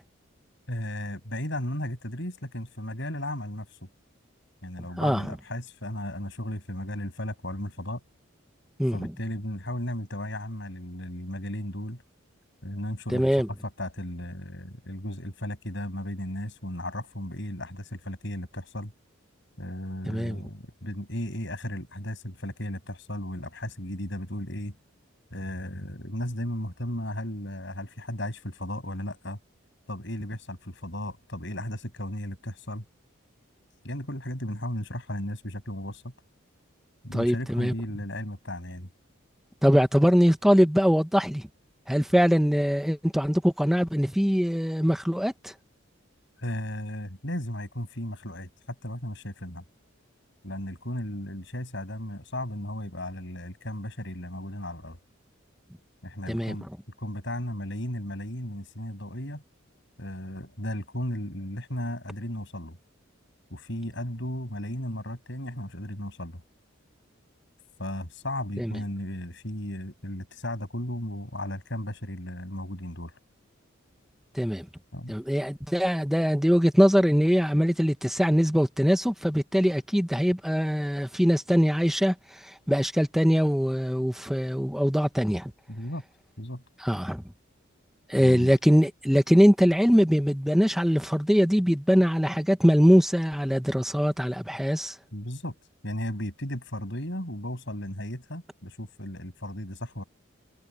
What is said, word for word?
آه، بعيد عن منهج التدريس لكن في مجال العمل نفسه. يعني لو جينا على اه. الأبحاث فأنا أنا شغلي في مجال الفلك وعلوم الفضاء. مم. فبالتالي بنحاول نعمل توعية عامة لل- للمجالين دول، ننشر تمام. الثقافة بتاعت ال- الجزء الفلكي ده ما بين الناس، ونعرفهم بإيه الأحداث الفلكية اللي بتحصل. تمام. آه، بن- إيه إيه آخر الأحداث الفلكية اللي بتحصل، والأبحاث الجديدة بتقول إيه. آه، الناس دايما مهتمة، هل هل في حد عايش في الفضاء ولا لأ؟ طب إيه اللي بيحصل في الفضاء؟ طب إيه الأحداث الكونية اللي بتحصل؟ يعني كل الحاجات دي بنحاول نشرحها للناس بشكل مبسط، طيب بنشاركهم تمام. بيه العلم بتاعنا يعني. طب اعتبرني طالب بقى، وضح لي، هل فعلا آه، انتوا عندكم قناعة بان في آه، مخلوقات؟ آه لازم هيكون في مخلوقات حتى لو احنا مش شايفينها، لأن الكون ال- الشاسع ده م- صعب إن هو يبقى على ال- الكام بشري اللي موجودين على الأرض. احنا الكون تمام. الكون بتاعنا ملايين الملايين من السنين الضوئية. آه ده الكون ال- اللي احنا قادرين نوصل له، وفي قده ملايين المرات تاني احنا مش قادرين نوصل له. فصعب يكون تمام. إن في الاتساع ده كله على الكام بشري اللي الموجودين دول. تمام. تمام. يعني ده ده دي وجهة نظر ان هي عملية الاتساع، النسبة والتناسب، فبالتالي اكيد هيبقى في ناس تانية عايشة باشكال تانية و- وفي واوضاع تانية. بالظبط بالظبط. اه. آه، يعني لكن لكن انت العلم ما بيتبناش على الفرضية دي، بيتبنى على حاجات ملموسة، على دراسات، على ابحاث. بالظبط، يعني هي بيبتدي بفرضية وبوصل لنهايتها بشوف ال- الفرضية دي صح ولا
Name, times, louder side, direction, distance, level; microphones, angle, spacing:
voice 1, 0.7-3.8 4.6-8.0 8.9-12.0 12.6-13.3 13.6-18.9 19.6-24.7 25.3-29.4 29.9-32.8 33.8-36.1 37.0-38.9 46.4-49.6 50.4-55.0 56.0-56.7 57.0-59.4 60.0-62.8 63.5-66.4 67.8-73.1 74.9-75.2 85.7-86.0 86.4-86.6 88.2-88.5 95.1-95.5 95.8-100.0, left 1 dB, 55° left, 7.9 m, -35 dB
voice 2, 5.0-5.4 8.8-9.0 13.1-13.5 20.1-20.4 37.1-37.7 39.6-41.5 41.9-45.5 56.3-56.5 68.6-68.7 74.3-74.7 75.1-82.1 82.4-85.5 86.8-87.2 88.1-94.9, equal, ahead, 1.2 m, -22 dB
head